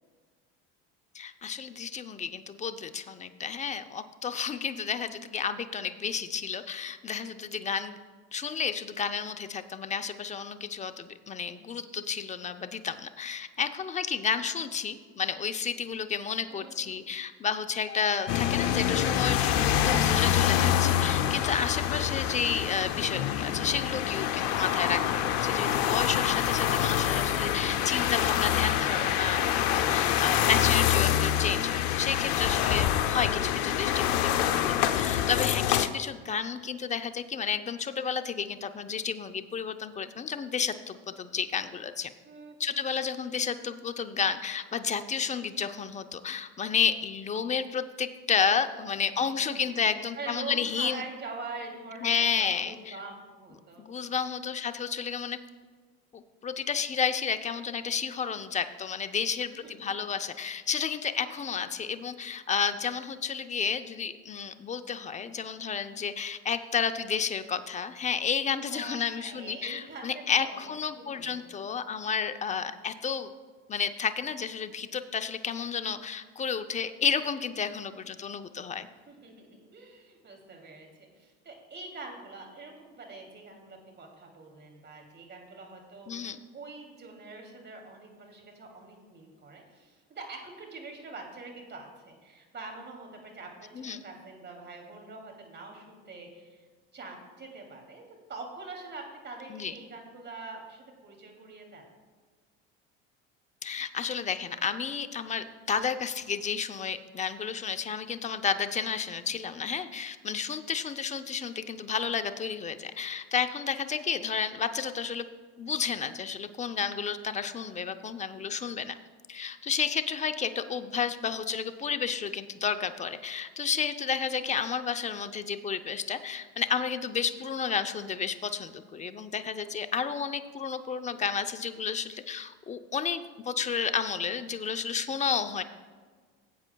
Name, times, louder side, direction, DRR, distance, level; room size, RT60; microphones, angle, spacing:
voice 1, 1.1-8.0 8.3-42.1 42.6-51.0 52.0-53.0 53.8-55.4 56.1-73.3 73.7-78.9 86.1-86.4 93.8-94.0 99.5-99.7 103.6-115.3 115.6-119.0 119.3-135.6, left 6 dB, 20° left, 10 dB, 0.6 m, -31 dB
voice 2, 16.5-17.0 27.0-27.9 42.2-43.0 49.2-53.8 59.5-60.1 68.6-70.6 70.9-71.4 79.1-86.1 86.5-98.0 98.3-101.8 120.4-120.9, right 3 dB, 35° right, 1 dB, 2.8 m, -44 dB
sound 1, 17.9-22.1, left 12 dB, 45° left, 1.6 m, -41 dB
sound 2, 18.3-35.9, left 11 dB, 80° left, 0.7 m, -26 dB
17.5 x 8.2 x 2.3 m, 1.5 s
supercardioid pair, 90°, 32 cm